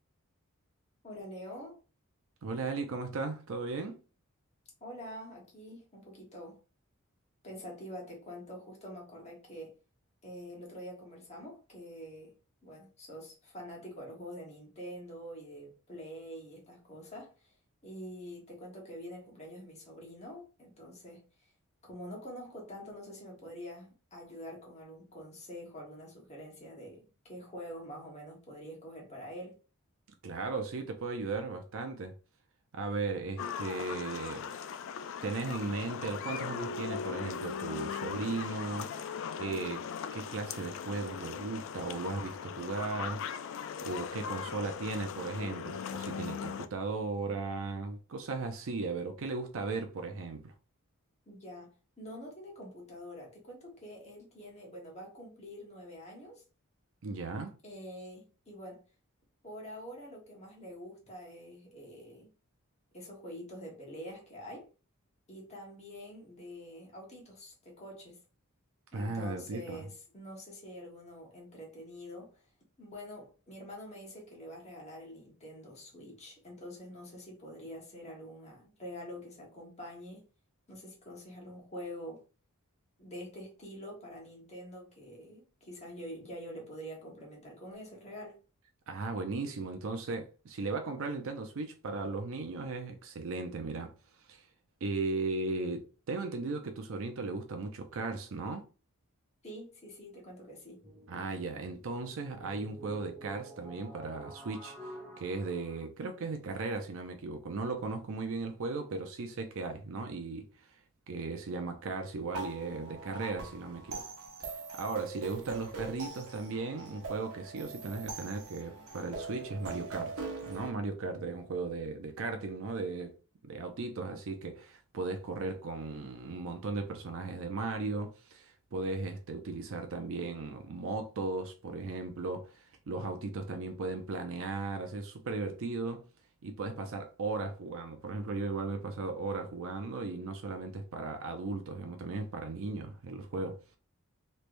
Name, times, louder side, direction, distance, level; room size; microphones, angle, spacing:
voice 1, 1.0-1.8 4.8-6.6 7.4-9.8 10.2-12.3 12.6-17.5 17.8-21.3 21.8-29.6 51.3-56.4 57.6-58.8 59.4-62.3 62.9-64.7 65.3-68.2 68.9-72.3 72.8-80.2 80.7-82.2 83.0-88.4 99.4-100.9, equal, 30° left, 1.3 m, -46 dB
voice 2, 2.4-4.0 30.2-32.1 32.7-34.5 35.2-43.2 43.8-50.5 57.0-57.6 68.9-69.8 88.9-94.0 94.3-94.5 94.8-98.6 101.1-110.5 111.1-114.1 114.4-123.1 123.4-136.0 136.4-143.6, right 3 dB, 60° right, 0.5 m, -37 dB
sound 1, 33.4-46.7, left 7 dB, 60° left, 0.3 m, -39 dB
sound 2, 100.8-105.9, right 1 dB, ahead, 1.1 m, -49 dB
sound 3, 112.3-120.7, right 4 dB, 90° right, 1.0 m, -42 dB
3.2 x 3.2 x 2.5 m
head